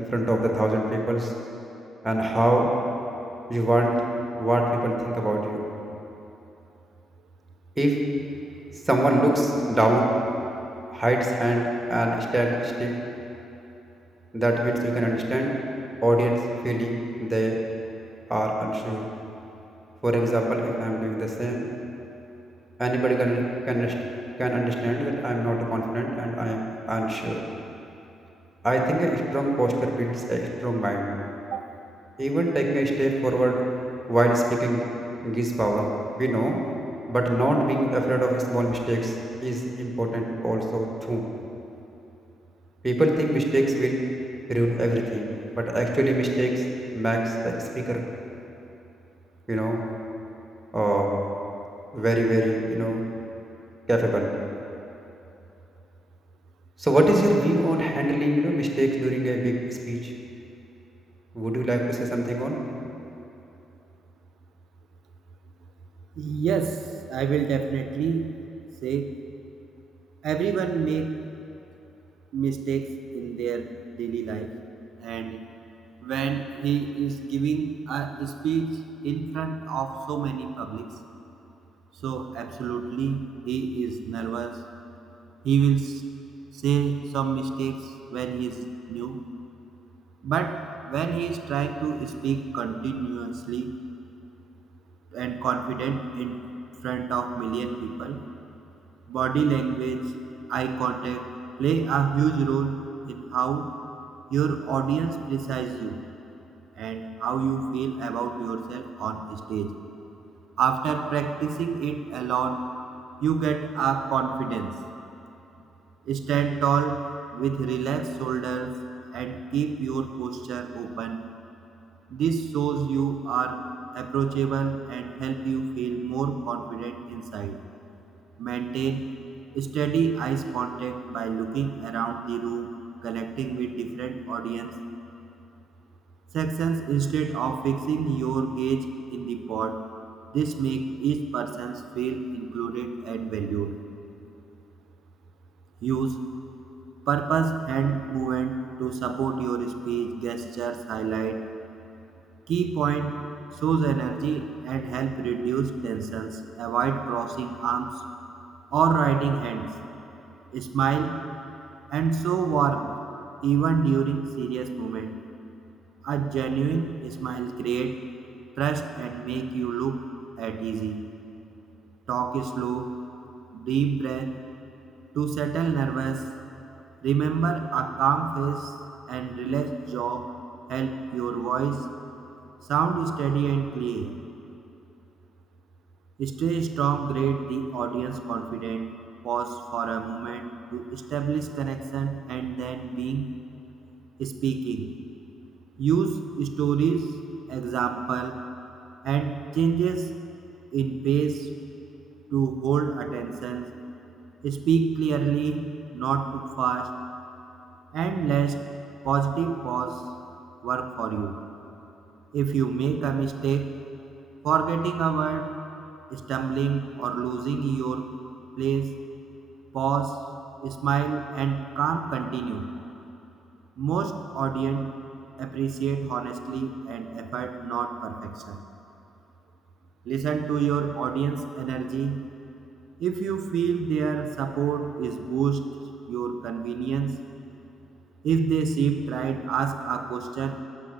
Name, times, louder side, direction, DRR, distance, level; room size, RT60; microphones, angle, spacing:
voice 1, 0.1-1.3 2.0-2.7 3.5-3.9 4.4-5.6 7.8-7.9 8.9-10.1 10.9-12.9 14.3-15.5 16.0-16.4 16.6-17.6 18.3-19.1 20.0-21.7 22.8-23.9 24.4-27.4 28.6-31.1 32.2-33.6 34.1-34.8 35.2-35.9 36.1-36.6 37.1-39.1 39.4-41.3 42.8-44.0 44.5-45.3 45.6-46.6 46.9-48.0 49.5-49.8 50.7-51.1 51.9-53.0 53.9-54.3 56.8-60.1 61.3-62.6, right 1 dB, 15° right, 1 dB, 1.1 m, -24 dB
voice 2, 66.2-68.4 68.8-69.1 70.2-71.2 72.3-74.5 75.0-75.4 76.0-80.9 82.0-84.6 85.4-86.0 86.5-89.2 90.2-93.7 95.1-96.4 96.8-98.2 99.1-100.1 100.5-101.3 101.6-102.8 103.0-103.7 104.3-106.0 106.8-109.7 110.6-112.6 113.2-114.7 116.1-117.0 117.3-118.7 119.1-121.2 122.1-123.6 123.9-127.6 128.4-129.0 129.5-132.7 133.0-134.7 136.3-139.8 140.3-143.7 145.8-146.2 147.1-151.4 152.5-153.2 153.6-158.0 158.7-159.7 160.5-161.2 161.9-162.9 163.4-165.2 166.0-168.0 168.6-170.0 170.4-171.1 172.1-172.9 173.5-174.3 175.1-176.2 177.0-178.8 179.1-180.3 180.7-181.9 182.7-184.2 186.2-188.9 189.2-193.3 194.2-194.9 195.8-197.2 197.5-198.4 199.0-200.1 200.7-201.5 202.3-203.7 204.4-207.0 207.9-208.7 209.0-210.0 210.6-211.3 212.3-213.7 214.4-215.5 216.1-218.1 218.6-218.9 219.7-220.2 220.6-222.7 223.8-224.9 225.4-228.6 230.0-232.2 233.0-235.6 236.1-237.1 238.2-240.6, right 7 dB, 75° right, 9 dB, 0.4 m, -27 dB
6.0 x 5.8 x 6.3 m, 2.9 s
cardioid pair, 90°, 0 cm